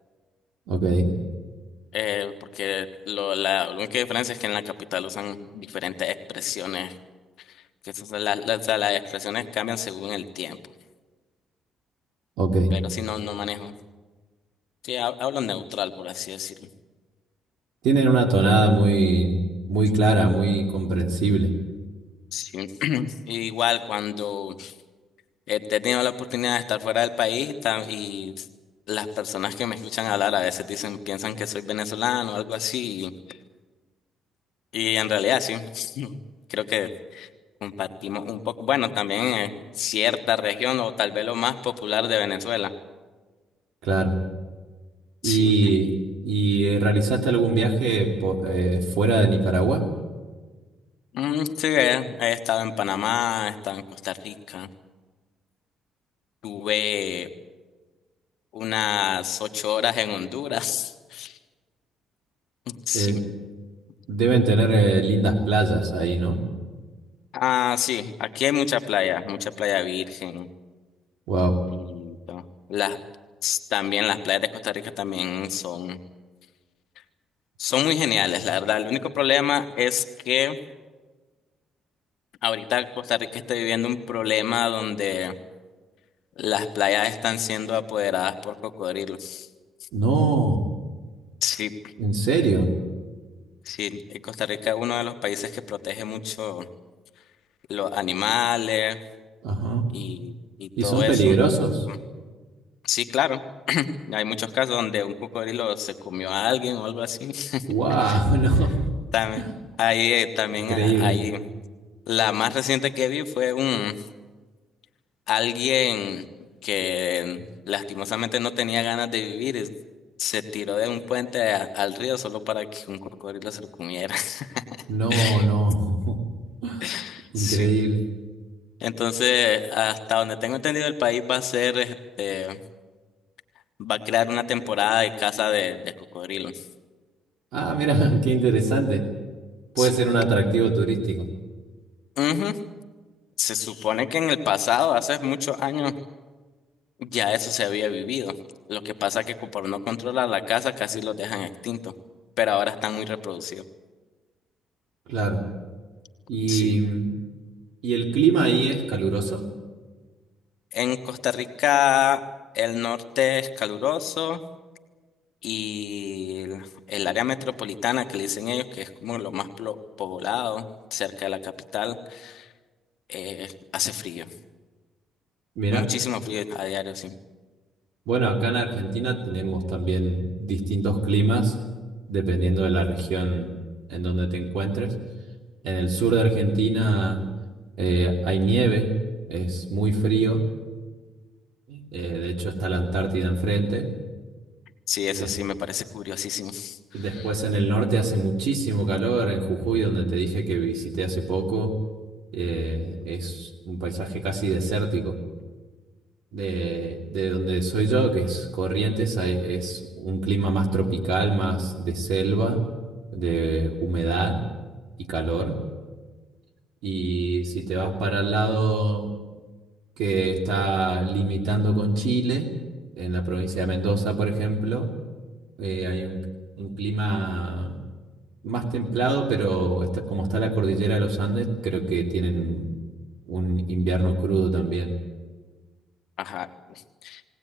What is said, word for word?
Ok. Eh, porque lo, la única diferencia es que en la capital usan diferentes expresiones, que esas son las, las, las expresiones cambian según el tiempo, Ok. pero si no, no manejo. Sí, ha- hablo neutral, por así decirlo. Tienen una tonada muy, muy clara, muy comprensible. Sí. Igual cuando he tenido la oportunidad de estar fuera del país ta- y las personas que me escuchan hablar a veces dicen, piensan que soy venezolano o algo así, y, y en realidad sí, creo que compartimos un poco, bueno, también eh, cierta región o tal vez lo más popular de Venezuela. Claro. Sí. ¿Y, y realizaste algún viaje po- eh, fuera de Nicaragua? Mm, sí, he, he estado en Panamá, he estado en Costa Rica, tuve unas ocho horas en Honduras. Sí. Eh, deben tener eh, lindas playas ahí, ¿no? Ah, sí, aquí hay mucha playa, mucha playa virgen. Wow. Y no, las, también las playas de Costa Rica también son, son muy geniales, la verdad. El único problema es que ahorita Costa Rica está viviendo un problema donde las playas están siendo apoderadas por cocodrilos. No, Sí, ¿en serio? sí, y Costa Rica es uno de los países que protege mucho los animales Ajá. y, y ¿Y todo son eso. peligrosos? Sí, claro. Hay muchos casos donde un cocodrilo se comió a alguien o algo así. Wow, no. También, ahí eh, también ah, Increíble. ahí la más reciente que vi fue un alguien que lastimosamente no tenía ganas de vivir, y se tiró de un puente a- al río solo para que un cocodrilo se lo comiera. No, no. Sí. Increíble. Entonces, hasta donde tengo entendido, el país va a ser, este, va a crear una temporada de caza de, de cocodrilos. Ah, mira, qué interesante. Puede ser un atractivo turístico. Ujú. Se supone que en el pasado, hace muchos años, ya eso se había vivido. Lo que pasa es que por no controlar la caza casi los dejan extintos, pero ahora están muy reproducidos. Claro. ¿Y, Sí. y el clima ahí es caluroso? En Costa Rica el norte es caluroso y el el área metropolitana que le dicen ellos, que es como lo más plo- poblado, cerca de la capital, eh, hace frío. Mira. Muchísimo frío a diario, sí. Bueno, acá en Argentina tenemos también distintos climas dependiendo de la región en donde te encuentres. En el sur de Argentina eh, hay nieve, es muy frío, eh, de hecho está la Antártida enfrente. Sí, eso sí me parece curiosísimo. Después en el norte hace muchísimo calor, en Jujuy, donde te dije que visité hace poco, eh, es un paisaje casi desértico. De, de donde soy yo, que es Corrientes, hay- es un clima más tropical, más de selva, de humedad y calor. Y si te vas para el lado que está limitando con Chile, en la provincia de Mendoza, por ejemplo, eh, hay un, un clima más templado, pero está- como está la cordillera de los Andes, creo que tienen un invierno crudo también. Ajá.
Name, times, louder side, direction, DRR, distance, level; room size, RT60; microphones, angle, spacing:
voice 1, 0.7-1.1 12.4-12.7 17.8-19.4 19.7-21.5 43.8-44.1 45.2-45.9 46.2-49.8 62.9-63.2 64.1-66.4 71.3-71.6 89.9-90.6 92.0-92.7 99.4-99.9 100.8-101.8 107.7-108.9 109.3-109.4 110.5-111.2 124.9-126.2 126.6-126.9 127.3-128.0 137.5-139.0 139.7-141.3 155.1-155.4 156.3-157.2 157.8-159.4 175.6-175.9 178.1-181.6 182.1-183.5 183.9-184.9 185.6-187.2 187.8-188.9 189.3-190.4 191.7-193.9 195.1-195.3 196.9-201.7 202.3-205.2 206.3-212.6 213.1-214.4 215.1-215.6 216.8-219.1 220.0-222.5 223.0-224.9 225.6-226.2 226.6-227.8 228.4-232.7 233.3-234.9, right 3 dB, 90° right, 5 dB, 2.9 m, -23 dB
voice 2, 1.9-7.0 7.8-10.6 12.7-13.7 14.8-16.7 22.3-24.7 25.5-28.5 28.9-33.4 34.7-36.2 36.5-37.3 37.6-42.7 45.2-45.5 51.1-54.7 56.4-57.3 58.5-61.4 62.7-63.2 67.3-70.5 71.7-72.4 72.7-73.0 73.4-76.0 77.6-80.6 82.4-85.3 86.4-89.5 91.4-91.9 93.6-96.7 97.7-99.0 99.9-100.3 100.6-101.3 101.9-102.0 102.8-103.4 103.7-107.6 108.0-108.2 109.1-109.4 109.8-111.4 112.1-114.0 115.3-116.3 116.6-119.7 120.2-124.6 125.1-125.5 126.8-127.7 128.8-132.6 133.8-136.6 139.8-140.0 142.2-142.6 143.4-145.9 147.0-148.3 148.7-151.9 152.4-153.6 156.5-156.8 160.7-162.2 162.5-164.4 165.4-172.5 173.1-174.3 175.7-177.1 194.9-197.3 236.2-237.2, left 10 dB, 80° left, 8 dB, 1.3 m, -26 dB
20.5 x 18.0 x 9.4 m, 1.3 s
cardioid pair, 90°, 0 cm